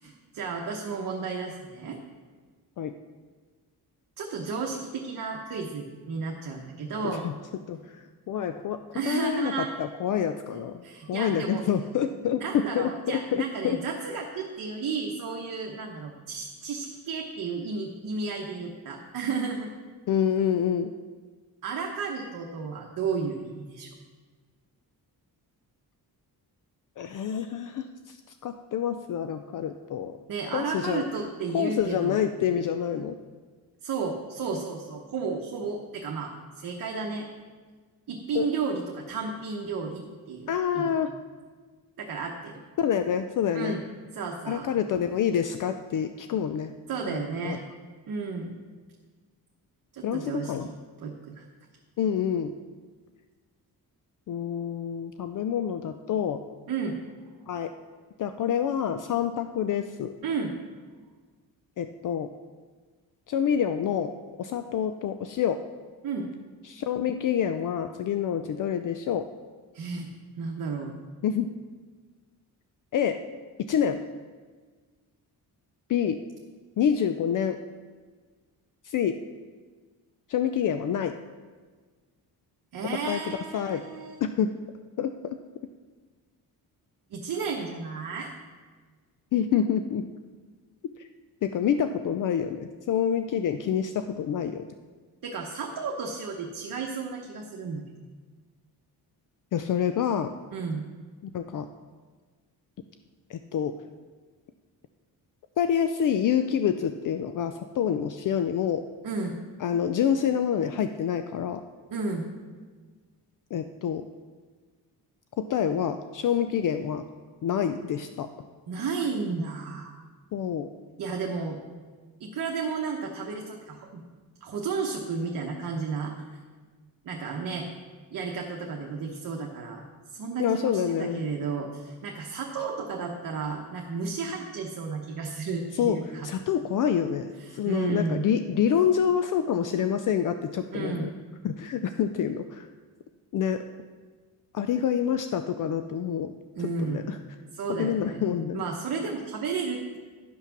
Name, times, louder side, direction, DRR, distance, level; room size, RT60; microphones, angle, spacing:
voice 1, 0.0-2.0 4.2-7.3 8.9-9.7 10.8-11.6 12.4-19.7 21.6-23.9 30.3-32.2 33.8-37.3 38.1-40.9 42.0-42.6 43.5-43.8 44.1-44.7 46.9-47.6 48.1-48.5 49.9-50.7 51.0-51.4 56.7-57.0 60.2-60.5 66.0-66.3 69.7-70.1 70.4-70.9 82.7-84.2 87.1-88.3 95.2-97.8 100.5-100.8 109.0-109.4 111.9-112.3 118.7-120.0 121.0-121.6 122.2-124.0 124.4-126.1 127.0-127.7 128.1-129.8 130.1-136.3 137.4-138.3 140.7-141.1 146.5-147.1 147.5-150.0, right 5 dB, 60° right, 0 dB, 1.0 m, -33 dB
voice 2, 7.0-7.4 7.7-13.8 20.1-20.9 27.0-28.2 28.4-30.2 30.5-31.0 31.5-33.2 38.3-38.5 40.5-41.1 42.8-43.8 44.5-46.7 47.0-47.6 50.0-50.7 52.0-52.5 54.3-56.4 57.5-57.7 58.2-60.1 61.8-62.3 63.3-64.1 64.4-65.6 66.6-69.3 71.2-71.6 72.9-73.2 73.6-74.0 75.9-76.2 76.8-77.6 78.8-79.2 80.3-81.1 83.1-83.8 84.2-84.6 85.0-85.1 89.3-90.0 91.0-91.1 91.4-94.6 99.5-100.3 101.2-101.7 103.3-103.7 105.6-108.8 109.6-111.6 113.5-114.0 115.4-117.0 117.4-118.3 120.3-120.7 130.4-131.2 135.7-141.1 141.4-142.7 143.3-143.6 144.5-146.3 146.6-147.2 147.8-148.6, left 8 dB, 55° left, 8 dB, 0.4 m, -27 dB
11.0 x 5.7 x 5.9 m, 1.5 s
wide cardioid pair, 170°, 38 cm